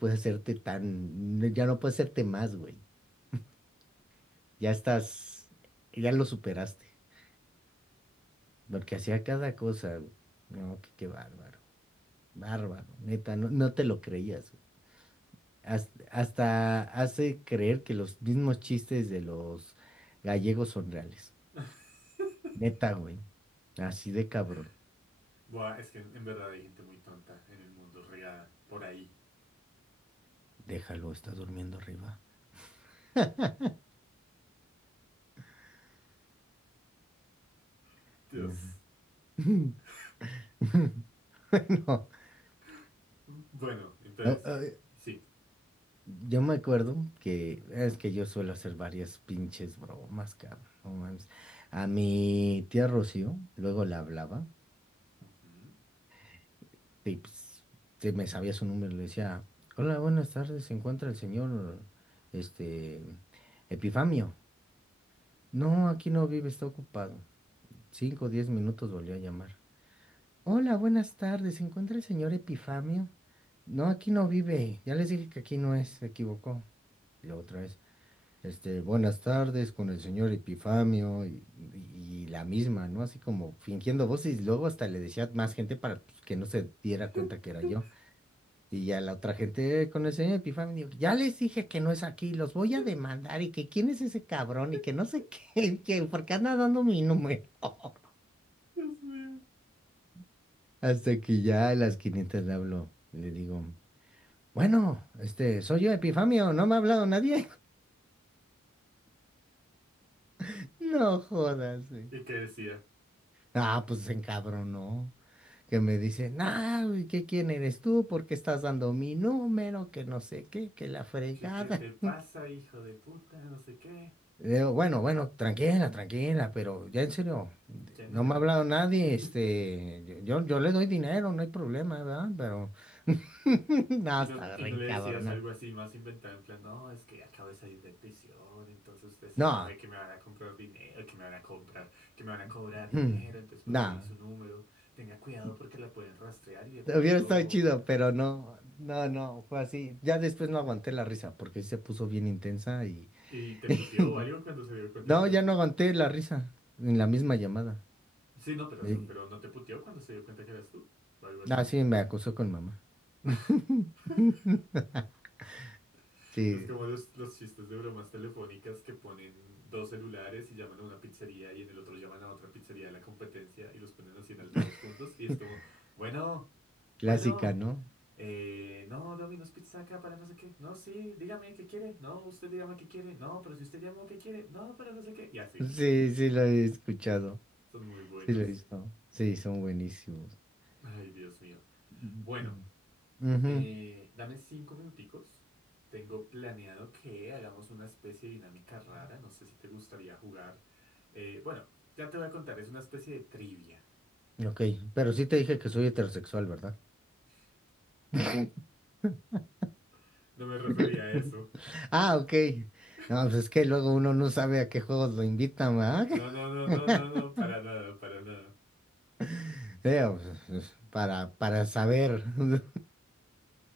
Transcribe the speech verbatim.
puede hacerte tan, ya no puede hacerte más, güey. Ya estás, ya lo superaste. Porque hacía cada cosa, güey. No, qué, qué bárbaro. Bárbaro, neta, no, no te lo creías, güey. Has- Hasta hace creer que los mismos chistes de los gallegos son reales. Neta, güey. Así de cabrón. Buah, es que en verdad hay gente muy tonta en el mundo regada por ahí. Déjalo, está durmiendo arriba. Dios. Bueno, Bueno, no, entonces, eh, sí. yo me acuerdo que es que yo suelo hacer varias pinches bromas, cabrón. No mames. A mi tía Rocío, luego la hablaba, Ujú. y pues, se me sabía su número, le decía, hola, buenas tardes, se encuentra el señor, este, Epifamio. No, aquí no vive, está ocupado. Cinco o diez minutos volvió a llamar. Hola, buenas tardes, ¿se encuentra el señor Epifamio? No, aquí no vive, ya les dije que aquí no es, se equivocó. Y luego otra vez, este, buenas tardes con el señor Epifamio y, y- y la misma, ¿no? Así como fingiendo voces y luego hasta le decía más gente para pues, que no se diera cuenta que era yo. Y ya la otra gente "Eh, con el señor Epifamio, ya les dije que no es aquí, los voy a demandar y que quién es ese cabrón y que no sé qué, que porque anda dando mi número. Dios mío. Hasta que ya a las quinientas le hablo, le digo, bueno, este, soy yo Epifamio, no me ha hablado nadie. No jodas, güey. ¿Y qué decía? Ah, pues se encabronó. Que me dice, nah, güey, ¿qué quién eres tú? ¿Por qué estás dando mi número? Que no sé qué, que la ¿Qué, qué fregada. te pasa, hijo de puta? No sé qué. Le digo, bueno, bueno, tranquila, tranquila, pero ya en serio, Ya no no me ha me... hablado nadie, este, yo, yo le doy dinero, no hay problema, ¿verdad? Pero, no, Y no, está y no re le decías cabrona. algo así más inventado, en plan, no, es que acabo de salir de prisión, entonces usted No, sabe que me van a comprar dinero, que me van a comprar, que me van a cobrar dinero, entonces por eso di no, su número. Tenga cuidado porque la pueden rastrear y de hubiera estado pronto... chido, pero no, no, no, fue así. Ya después no aguanté la risa porque se puso bien intensa y, Y te puteó o algo cuando se dio cuenta que no, ya eras... no aguanté la risa en la misma llamada. Sí, no, pero, Eh, pero no te puteó cuando se dio cuenta que eras tú, o algo Ah, así. sí, me acusó con mamá. Es Sí, como los, los chistes de bromas telefónicas que ponen dos celulares y llaman a una pizzería y en el otro llaman a otra pizzería de la competencia y los ponen así en altavoz juntos y es como, bueno, clásica, bueno, ¿no? eh, no, Domino's Pizza acá para no sé qué, no, sí, dígame qué quiere, no, usted dígame qué quiere, no, pero si usted llamó qué quiere, no, pero no sé qué, y así, Sí, sí lo he escuchado. son muy Sí lo he buenos. visto. Sí, son buenísimos. Ay, Dios mío. Bueno, Ujú. Eh, dame cinco minuticos. Tengo planeado que hagamos una especie de dinámica rara. No sé si te gustaría jugar. Eh, bueno, ya te voy a contar. Es una especie de trivia. Ok, pero sí te dije que soy heterosexual, ¿verdad? No me refería a eso. Ah, ok. No, pues es que luego uno no sabe a qué juegos lo invitan, ¿verdad? No, no, no, no, no, no, para nada, para nada. Sí, pues, para, para saber.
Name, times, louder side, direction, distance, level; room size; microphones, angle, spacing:
voice 1, 0.0-2.7 4.6-5.4 6.0-6.7 8.7-10.1 10.5-11.5 12.4-14.4 15.6-15.8 16.1-19.6 20.2-21.3 22.6-23.2 23.8-24.6 30.7-32.1 32.6-32.7 33.2-33.7 38.4-38.6 39.4-39.7 40.2-41.0 41.5-42.0 44.2-44.7 46.1-50.6 50.8-54.5 57.1-57.2 58.0-59.4 59.8-61.8 62.3-63.2 63.7-64.3 65.5-67.2 67.9-69.5 70.5-73.1 73.7-76.6 77.2-77.7 78.4-86.0 86.3-87.3 87.7-87.8 88.7-95.1 95.6-97.9 100.8-102.9 103.1-103.7 104.6-107.6 110.4-112.1 113.5-115.1 115.7-122.1 124.4-135.3 139.4-139.7 142.9-143.2 143.7-144.1 146.9-153.0 153.7-154.2 155.1-156.5 156.8-157.8 158.8-159.0 161.5-162.7 163.2-163.9 164.2-165.0 165.4-165.8 166.3-166.7 174.5-174.8 177.0-177.8 185.6-187.4 188.3-190.3 192.0-192.3 193.2-193.7 199.0-199.1 204.4-206.7 208.1-208.5 209.0-209.4 210.7-210.9 211.1-211.2 211.6-216.2 216.7-217.0 217.4-217.5 219.2-222.8, equal, 5° right, 0.3 m, -30 dB
voice 2, 21.5-22.6 24.5-24.7 25.5-29.1 37.9-38.0 38.3-38.7 39.9-40.1 42.6-42.9 43.3-44.4 45.0-45.2 55.2-55.8 87.0-87.9 88.7-88.8 92.8-92.9 94.7-94.8 98.7-99.4 112.1-112.8 121.3-124.1 127.9-128.4 129.0-129.1 134.2-147.7 153.3-155.3 158.3-160.8 161.2-161.6 163.2-163.5 164.1-164.2 166.2-175.6 176.0-176.4 177.0-177.5 178.2-185.6 187.7-188.4 190.8-191.6 192.0-192.5 193.5-195.3 195.9-200.6 201.1-201.6 202.0-203.8 205.3-205.4 207.3-207.4 210.4-211.4 213.0-213.1 216.1-218.5 220.8-220.9, left 1 dB, 40° right, 1.5 m, -43 dB
2.8 x 2.6 x 2.9 m
head